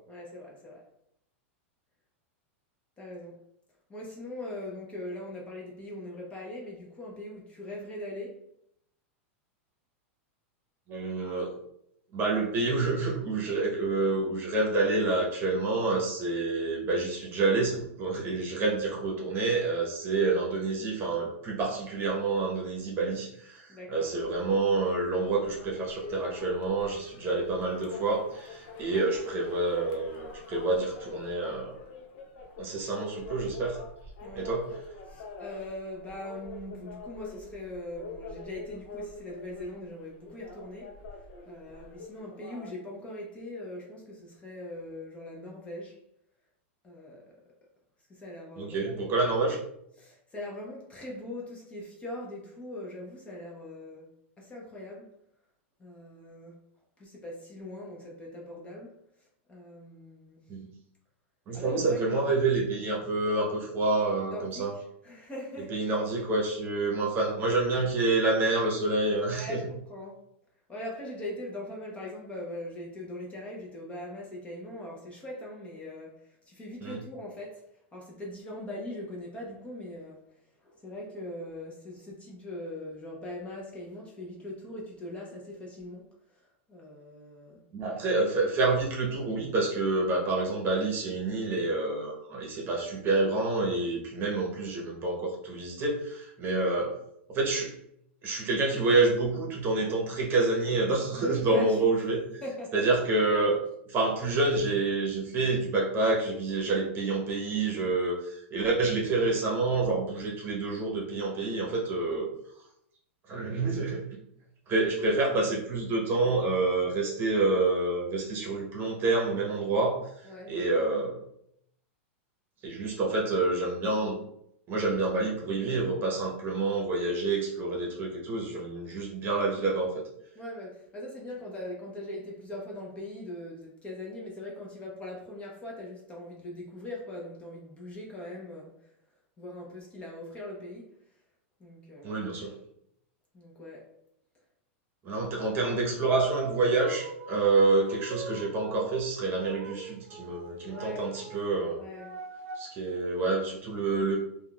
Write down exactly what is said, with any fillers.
Ouais, c'est vrai, c'est vrai. Tu as raison. Moi sinon, heu, donc heu, là on a parlé des pays où on n'aimerait pas aller, mais du coup un pays où tu rêverais d'aller? Euh, Bah, le pays où je, où je, euh, où je rêve d'aller là actuellement, euh, c'est, bah, j'y suis déjà allé, c'est pour- et je rêve d'y retourner. euh, c'est l'Indonésie, enfin plus particulièrement l'Indonésie, Bali. Euh, c'est D'accord. vraiment euh, l'endroit que je préfère sur Terre actuellement. J'y suis déjà allé pas mal de fois et euh, je prévois, euh, je prévois d'y retourner euh, incessamment sous peu, j'espère. Et Ouais. toi? Heu, bah, mmh, bon, du coup, moi, ce serait, heu, bon, j'ai déjà été, du coup, aussi, c'est la Nouvelle-Zélande et j'aimerais beaucoup y retourner. Heu, mais sinon, un pays où j'ai pas encore été, heu, je pense que ce serait, heu, genre la Norvège. Heu, parce que ça a l'air, heu, Ok. vraiment Pourquoi la Norvège? ça a l'air vraiment très beau, tout ce qui est fjord et tout, heu, j'avoue, ça a l'air, heu, assez incroyable. Heu, en plus, c'est pas si loin, donc ça peut être abordable. Hem, Je t'avoue, alors ça me ouais, fait moins rêver les pays un peu, un peu froids euh, comme ça. nordique. Les pays nordiques, ouais, je suis moins fan. Moi, j'aime bien qu'il y ait la mer, le soleil. euh. Ouais, je comprends. Ouais, après, j'ai déjà été dans pas mal, par exemple, bah, bah, j'ai été dans les Caraïbes, j'étais aux Bahamas et Caïmans. Alors, c'est chouette, hein, mais euh, tu fais vite le Hmm. tour, en fait. Alors, c'est peut-être différent de Bali, je connais pas du coup, mais euh, c'est vrai que euh, ce, ce type, euh, genre Bahamas, Caïmans, tu fais vite le tour et tu te lasses assez facilement. Euh, Après, euh, fa- faire vite le tour, oui, parce que, bah, par exemple, Bali, c'est une île et, euh, et c'est pas super grand. Et puis même, en plus, j'ai même pas encore tout visité. Mais euh, en fait, je, je suis quelqu'un qui voyage beaucoup tout en étant très casanier dans, Oui, dans l'endroit où j'imagine. je vais. C'est-à-dire que, enfin, plus jeune, j'ai, j'ai fait du backpack, j'ai vis- j'allais de pays en pays. Je, et là, je l'ai fait récemment, genre bouger tous les deux jours de pays en pays. En fait, euh, pré- je préfère passer plus de temps, euh, rester, euh, rester sur du plus long terme au même endroit. Ouais. Et, euh, et juste, en fait, euh, j'aime bien, moi j'aime bien Bali pour y vivre, pas simplement voyager, explorer des trucs et tout. J'aime juste bien la vie là-bas, en fait. Ouais, bah, bah ça c'est bien quand t'as quand t'as déjà été plusieurs fois dans le pays de d'être casanier, mais c'est vrai que quand tu vas pour la première fois, t'as juste t'as envie de le découvrir, quoi. Donc t'as envie de bouger quand même, euh, voir un peu ce qu'il a à offrir le pays. Donc, euh, Oui, bien sûr. donc ouais. Voilà, En, ter- en termes d'exploration et de voyage, euh, quelque chose que j'ai pas encore fait, ce serait l'Amérique du Sud qui me, qui me tente Ouais, un petit peu. euh, ouais. Ce qui est, ouais, surtout le, le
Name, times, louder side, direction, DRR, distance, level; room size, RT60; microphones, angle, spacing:
voice 1, 0.1-0.8 3.0-3.4 3.9-8.4 23.7-24.1 34.2-34.5 35.1-41.0 41.5-46.0 46.8-47.2 48.1-49.3 50.0-54.1 54.4-55.1 55.8-56.6 57.0-58.9 59.5-60.4 61.5-62.2 64.2-65.7 69.3-70.3 70.7-77.6 77.9-80.2 80.6-86.1 86.7-87.6 101.2-101.8 102.4-102.8 120.2-120.6 130.4-138.7 139.4-140.9 141.6-142.2 143.3-143.9 150.7-151.1 151.8-152.2, left 1 dB, 15° left, -3 dB, 0.7 m, -41 dB
voice 2, 10.9-11.5 12.1-31.7 32.6-33.8 34.3-34.7 48.6-49.6 60.5-60.7 61.5-64.8 65.7-69.6 76.8-77.0 87.7-97.0 97.3-97.7 98.2-102.4 102.7-103.6 103.9-112.3 113.3-114.2 114.7-121.2 122.6-124.2 124.7-130.0 142.0-142.5 145.0-151.8 152.6-154.2, right 3 dB, 30° right, -2 dB, 0.9 m, -28 dB
sound 1, 24.1-42.7, left 3 dB, 55° left, 0.6 m, -44 dB
sound 2, 146.1-149.0 149.4-151.5 151.7-152.7 153.3-153.4, right 5 dB, 65° right, 0.5 m, -40 dB
3.5 x 2.3 x 2.3 m, 0.74 s
hypercardioid pair, 125°, 7 cm